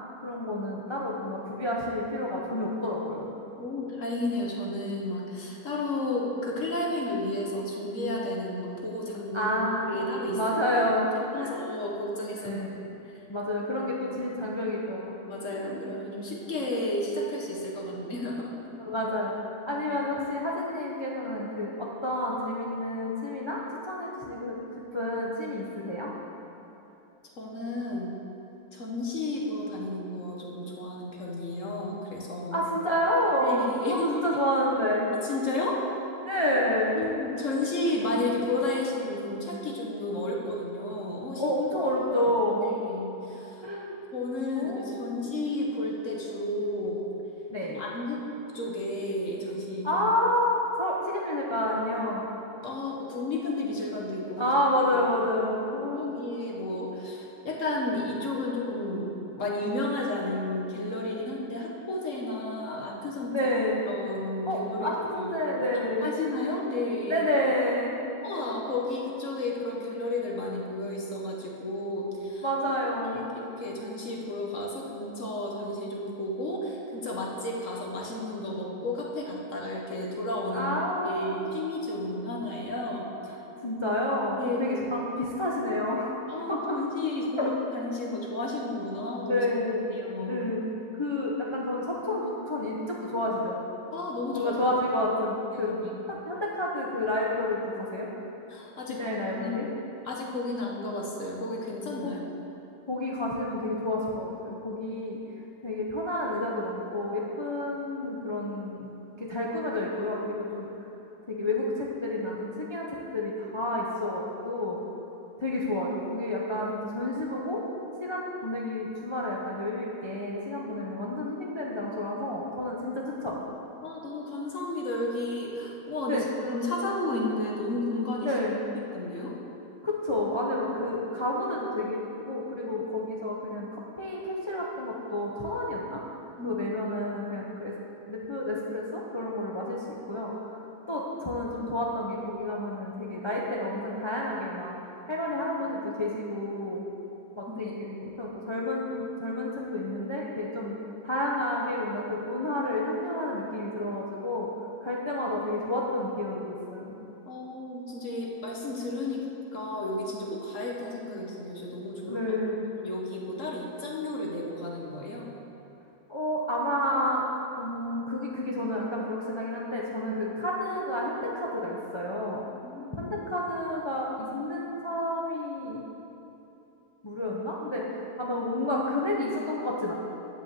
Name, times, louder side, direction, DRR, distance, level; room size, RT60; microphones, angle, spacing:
voice 1, 0.2-3.3 9.3-10.0 10.4-11.5 12.4-12.8 13.3-15.1 15.5-15.8 18.8-19.3 19.7-24.6 24.9-26.1 32.5-35.1 36.2-37.0 41.4-42.7 43.6-44.0 44.5-45.3 47.5-47.8 49.8-52.3 54.4-56.2 63.3-63.9 64.5-66.1 67.1-67.9 72.4-73.3 80.5-81.3 83.3-83.4 83.6-86.1 86.5-86.8 89.3-89.9 90.3-90.7 91.0-93.6 94.3-95.7 96.1-98.1 98.9-99.7 102.0-102.2 102.9-105.2 105.6-108.9 109.2-110.7 111.3-114.8 115.4-117.7 118.0-123.4 126.1-126.3 128.2-128.6 129.8-136.0 136.4-137.7 138.1-146.8 147.4-150.8 151.0-154.5 154.8-156.9 162.1-162.6 166.1-167.2 167.6-172.4 173.0-175.8 177.0-177.9 178.2-179.9, left 1 dB, 25° left, -4 dB, 0.7 m, -30 dB
voice 2, 3.6-9.5 9.9-10.4 11.3-12.6 13.1-13.2 14.0-14.2 15.3-18.6 19.7-19.8 27.4-28.1 28.7-32.6 33.4-34.1 35.1-35.9 37.0-41.5 42.8-43.6 44.1-47.0 47.7-48.2 48.5-50.0 52.6-54.4 54.9-55.0 55.7-63.4 63.8-65.3 66.0-67.2 68.2-72.4 73.0-80.7 81.0-83.4 84.4-84.8 86.3-89.4 89.9-90.4 93.9-94.5 95.5-96.0 98.5-99.0 99.3-99.6 100.1-102.2 123.8-128.3 128.7-129.4 130.6-130.7 136.4-136.6 137.2-137.3 147.5-148.1 157.3-162.2 162.8-165.3 172.6-173.1, left 2 dB, 55° left, -2 dB, 1.4 m, -32 dB
10.5 x 5.3 x 7.5 m, 3.0 s
omnidirectional pair, 1.7 m